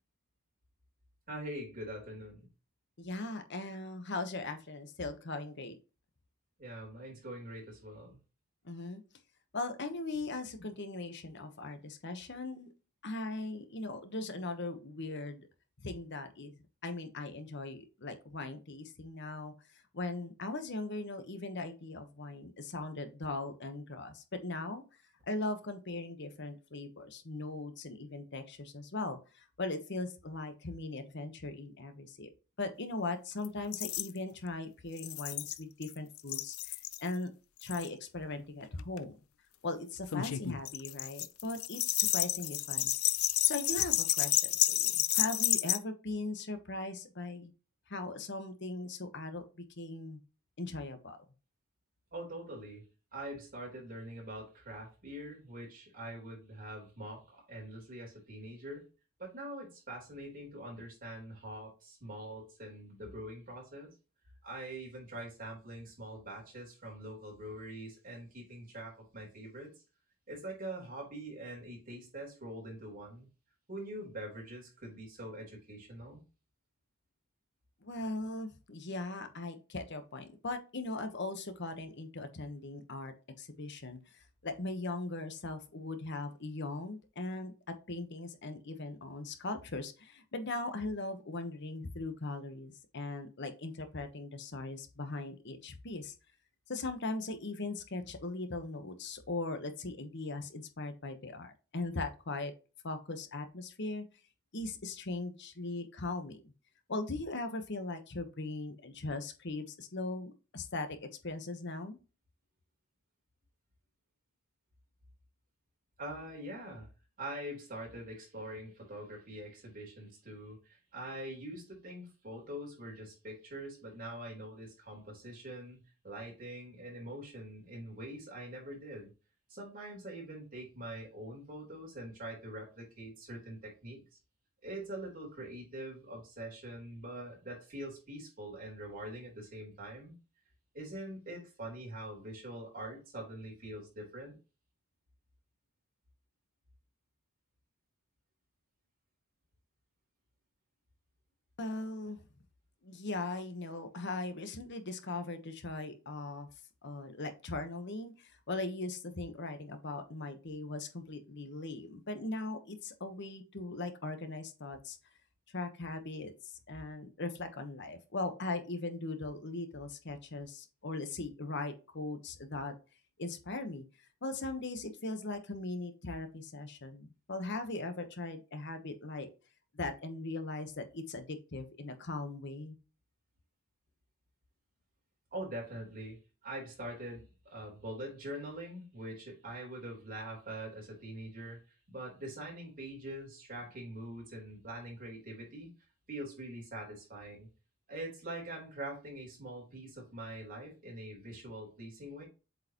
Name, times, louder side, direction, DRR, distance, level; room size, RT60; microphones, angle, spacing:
voice 1, 1.3-2.5 6.6-8.2 52.1-52.9 53.1-58.9 59.2-63.9 64.4-69.7 70.3-73.3 73.7-76.2 116.0-116.9 117.2-129.1 129.5-134.0 134.6-140.1 140.7-144.4 185.3-191.6 191.9-195.7 196.1-197.5 197.9-202.3, right 1 dB, 40° right, -1 dB, 3.7 m, -44 dB
voice 2, 3.0-5.8 8.6-9.0 9.5-12.7 13.0-15.5 15.8-16.5 16.8-19.5 19.9-24.8 25.3-32.3 32.6-37.3 37.6-39.1 39.6-42.9 43.4-47.5 47.9-50.2 50.6-51.2 77.8-87.5 87.9-96.1 96.7-102.5 102.8-104.1 104.5-106.4 106.9-112.0 151.6-152.2 152.8-156.5 156.8-165.0 165.5-172.7 173.2-173.8 174.2-179.3 179.7-182.8, left 2 dB, 55° left, 8 dB, 1.1 m, -39 dB
Anklet Jewelleries Payal, 33.4-33.5 33.7-34.1 35.0-35.9 36.2-37.0 37.6-37.9 38.8-39.0 40.1-45.8, left 15 dB, 85° left, 0.5 m, -31 dB
8.0 x 4.8 x 3.0 m, 0.31 s
head